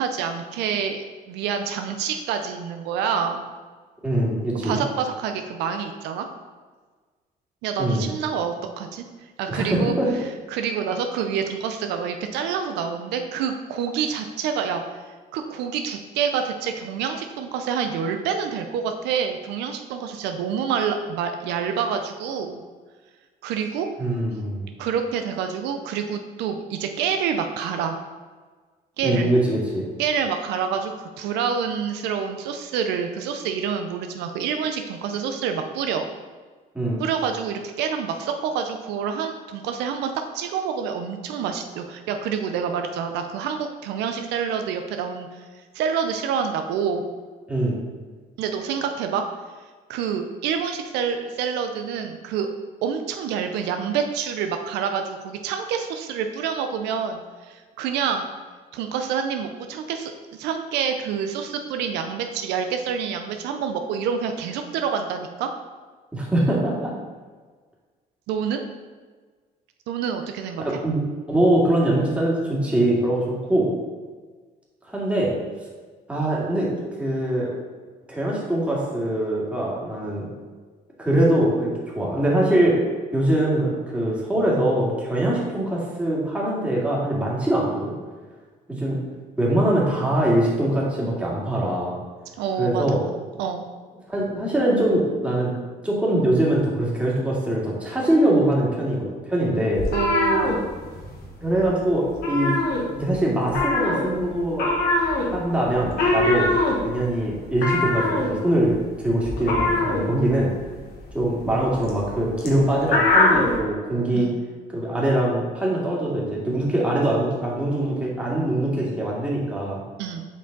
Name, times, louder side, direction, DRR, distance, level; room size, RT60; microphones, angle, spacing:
voice 1, 0.0-3.4 4.6-6.3 7.6-9.0 9.4-9.9 10.5-14.8 15.3-22.6 23.4-23.9 24.8-28.0 29.0-29.3 30.0-36.0 37.0-45.4 45.7-47.1 48.4-49.2 49.9-52.5 52.8-58.3 58.7-65.5 68.3-68.6 69.9-70.8 92.4-93.7 99.9-100.5 114.1-114.4 120.0-120.3, right 7 dB, 90° right, 6 dB, 0.6 m, -27 dB
voice 2, 4.0-4.8 7.8-8.1 9.5-10.1 24.0-24.6 29.0-29.8 36.7-37.0 47.5-47.8 66.1-66.9 70.6-71.0 71.3-73.7 74.9-75.3 76.1-76.7 77.0-77.6 78.1-80.3 81.0-82.7 83.1-87.9 88.7-89.0 89.4-92.0 92.6-93.0 94.1-95.5 95.8-99.8 101.4-102.5 102.9-104.7 105.2-106.5 106.8-110.5 111.1-114.3 114.7-119.8, right 1 dB, 5° right, -5 dB, 2.1 m, -23 dB
sound 1, 99.8-101.3 101.5-101.8 102.1-103.2 103.5-113.6, left 2 dB, 70° left, 1.6 m, -23 dB
6.9 x 5.0 x 3.9 m, 1.4 s
cardioid pair, 110°, 17 cm